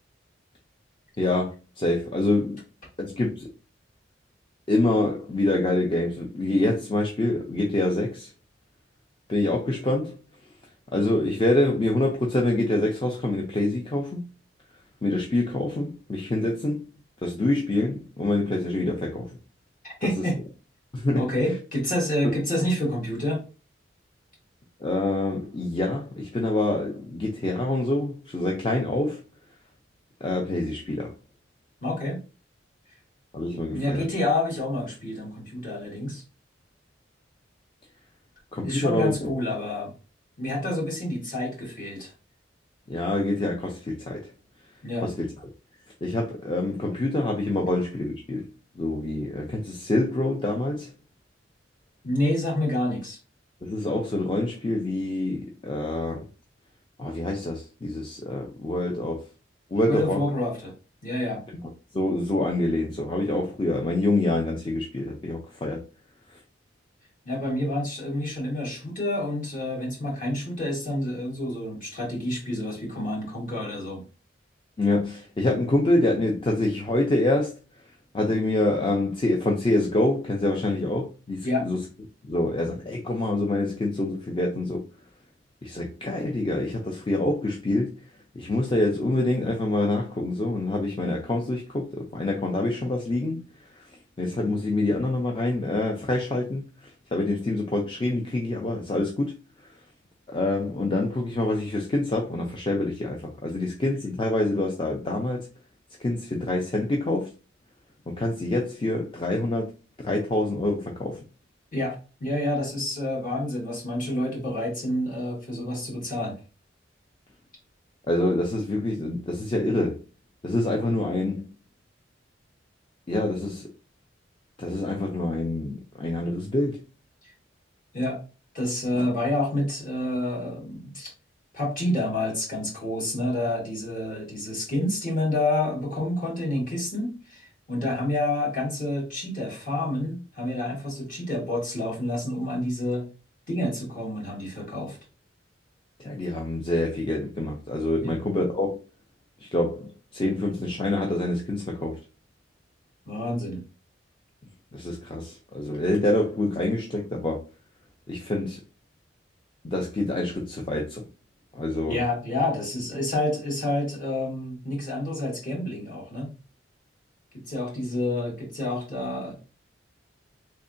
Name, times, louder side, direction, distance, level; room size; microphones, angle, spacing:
voice 1, 1.2-2.6 3.0-3.5 4.7-8.3 9.3-10.2 10.9-14.2 15.0-16.8 17.2-19.4 20.0-20.2 20.9-21.3 24.8-29.2 30.2-31.1 33.3-34.0 38.5-39.3 42.9-44.3 45.0-45.3 46.0-48.5 48.8-50.9 53.6-56.3 57.0-59.2 59.7-60.2 61.9-65.8 74.8-77.5 78.1-81.8 82.2-84.8 85.6-88.0 88.3-93.4 93.7-93.9 94.2-99.3 100.3-105.5 106.0-107.3 108.1-109.7 110.0-111.2 118.1-120.0 120.4-121.4 123.1-123.7 124.6-126.8 128.9-129.0 146.0-148.8 149.4-152.0 154.7-157.4 158.1-158.6 159.6-161.0 161.5-162.0, left 2 dB, 30° left, 0.5 m, -26 dB
voice 2, 19.8-20.4 21.1-23.4 31.8-32.2 33.7-36.2 38.6-39.9 40.4-42.1 44.8-45.1 52.0-53.2 59.8-60.7 61.0-61.4 67.2-74.0 81.4-81.7 111.7-116.4 127.9-128.2 128.5-131.1 131.5-143.1 143.5-145.0 148.0-148.2 153.1-153.6 161.9-166.3 167.5-169.3, left 1 dB, 50° left, 1.8 m, -28 dB
3.6 x 3.2 x 2.5 m
head